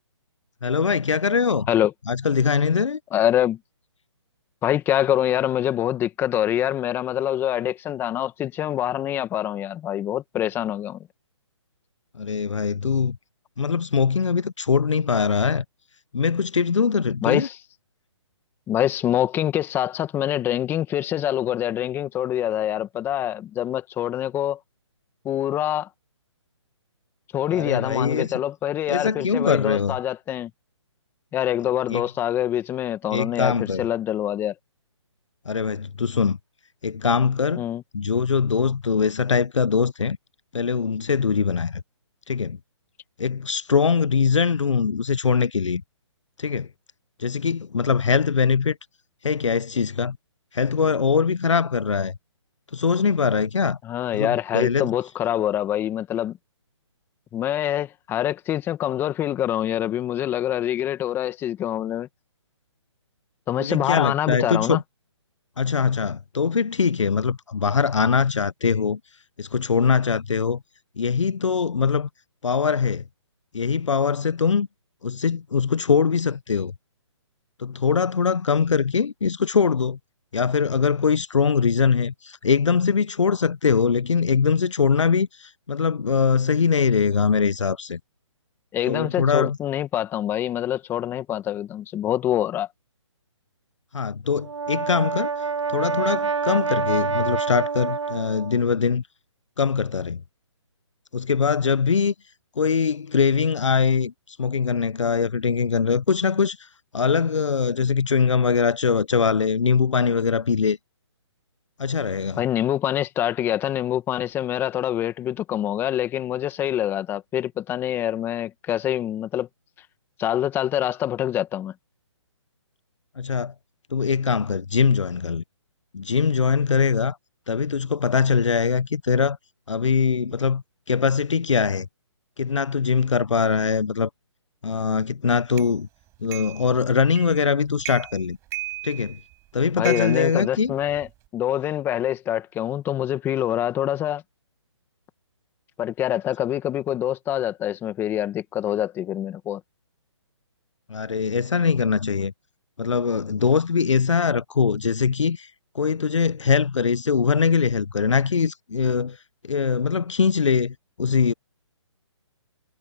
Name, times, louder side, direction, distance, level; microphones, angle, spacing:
voice 1, 0.6-1.7 2.1-3.0 12.2-13.2 13.6-15.6 16.1-17.5 27.5-28.3 28.9-30.0 31.9-32.1 33.1-33.8 35.5-36.4 36.8-37.6 37.9-40.2 40.5-41.8 42.3-42.6 43.2-45.8 46.4-46.7 47.2-48.8 49.2-50.2 50.5-52.2 52.7-53.8 54.1-54.9 63.6-64.8 65.6-69.0 69.4-70.6 71.0-72.1 72.4-73.0 73.5-74.7 75.0-76.7 77.6-80.0 80.3-88.0 88.9-89.6 93.9-95.3 95.7-99.0 99.6-100.2 101.1-102.1 102.6-106.7 106.9-110.8 111.8-112.4 123.2-123.5 123.9-125.4 125.9-127.2 127.5-129.4 129.7-131.9 132.4-134.1 134.6-135.9 136.2-138.4 138.8-139.2 139.5-140.7 150.9-152.3 152.8-159.2 159.4-161.3, left 6 dB, 75° left, 0.9 m, -22 dB
voice 2, 3.1-3.6 4.6-11.0 17.2-17.5 18.7-24.6 25.2-25.9 27.3-30.5 31.3-34.5 37.6-37.8 53.8-56.4 57.3-62.1 63.5-64.8 88.7-92.7 112.4-119.5 120.2-121.7 139.8-141.1 141.3-144.2 145.8-149.6, left 11 dB, 15° left, 2.0 m, -25 dB
Brass instrument, 94.3-98.6, right 5 dB, 80° right, 1.0 m, -26 dB
sound 1, 135.6-135.7 136.3-136.6 137.2-137.5 137.8-138.2 138.5-139.3 139.8-141.1, right 17 dB, 20° right, 5.7 m, -35 dB
hypercardioid pair, 145°, 16 cm